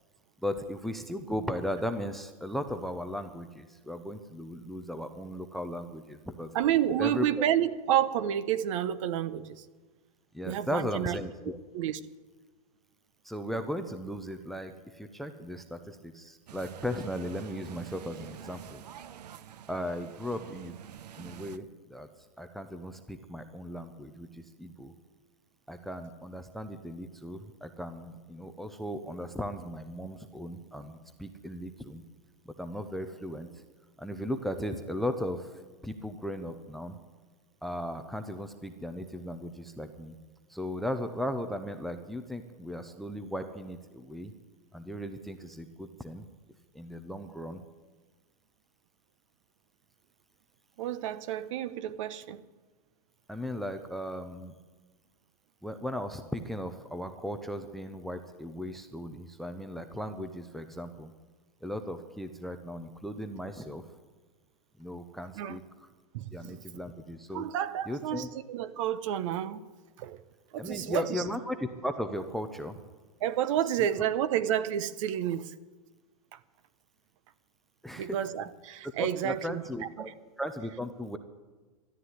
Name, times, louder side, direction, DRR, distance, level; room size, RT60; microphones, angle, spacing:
voice 1, 0.4-6.5 7.0-7.4 10.3-11.6 13.2-18.8 19.7-20.7 21.2-22.1 22.4-24.9 25.7-32.0 32.5-33.5 34.0-35.5 35.8-37.0 37.6-40.2 40.5-44.3 44.7-46.2 46.7-47.6 53.3-54.5 55.6-61.1 61.6-63.8 64.8-65.6 66.3-67.5 67.9-68.3 70.6-72.8 73.8-73.9 77.8-78.2 79.0-80.1 80.4-81.2, equal, ahead, 9 dB, 0.6 m, -37 dB
voice 2, 6.5-9.6 10.4-11.2 11.7-12.0 50.8-52.4 65.3-65.6 66.1-66.6 67.3-69.7 70.0-70.2 70.5-71.2 73.2-75.5 76.3-76.4 78.0-79.6 80.0-80.1, right 10 dB, 50° right, 16 dB, 0.9 m, -30 dB
sound 1, 16.5-21.6, right 9 dB, 80° right, 0.9 m, -47 dB
13.0 x 11.5 x 9.5 m, 1.3 s
supercardioid pair, 155°, 21 cm